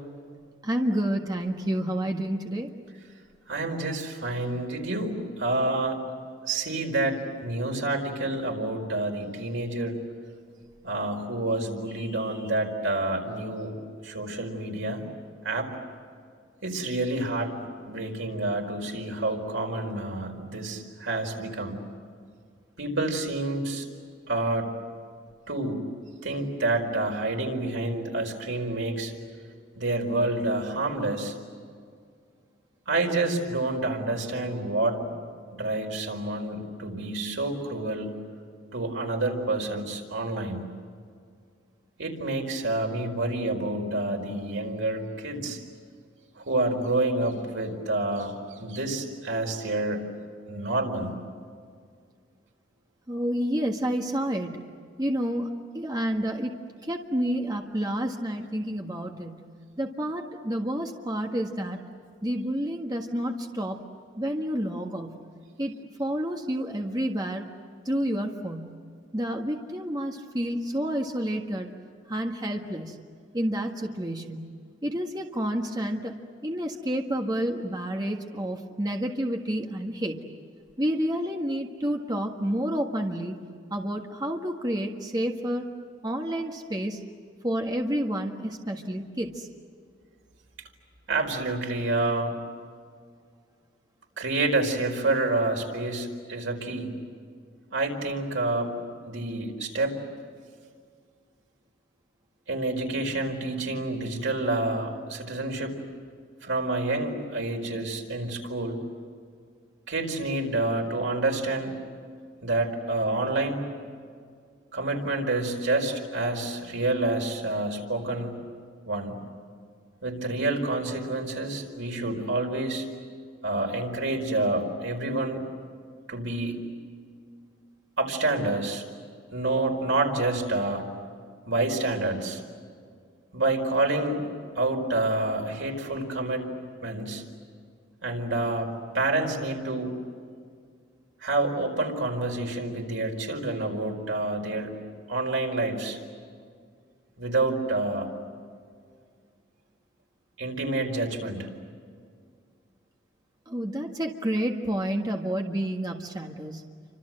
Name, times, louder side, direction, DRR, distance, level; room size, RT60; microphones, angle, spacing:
voice 1, 0.6-2.7 53.1-54.6 55.0-55.5 55.7-56.6 56.8-59.5 59.8-61.8 62.2-63.8 64.2-65.2 65.6-67.4 67.8-68.7 69.1-71.7 72.1-73.0 73.3-74.4 74.8-76.2 76.4-80.2 80.8-83.4 83.7-85.7 86.0-87.0 87.4-89.5 153.5-156.6, equal, 20° right, 2 dB, 1.6 m, -29 dB
voice 2, 3.5-6.0 6.5-10.0 10.8-13.8 14.0-15.0 15.4-15.7 16.6-17.6 17.8-21.8 22.8-23.9 24.3-24.7 25.5-25.8 26.2-29.1 29.7-31.3 32.9-35.1 35.5-38.2 38.7-40.6 42.0-45.6 46.4-50.1 50.5-51.1 91.1-92.4 94.2-96.9 97.7-98.7 99.1-100.0 102.5-105.8 106.4-108.8 109.9-111.8 112.4-113.6 114.7-118.4 118.9-119.1 120.0-122.9 123.4-125.4 126.1-126.6 128.0-128.8 129.3-130.8 131.5-132.4 133.3-134.2 134.5-136.5 136.8-137.2 138.0-139.9 141.2-144.7 145.1-146.0 147.2-148.1 150.4-151.5, right 2 dB, 90° right, 2 dB, 4.9 m, -28 dB
29.5 x 25.5 x 7.7 m, 2.1 s
head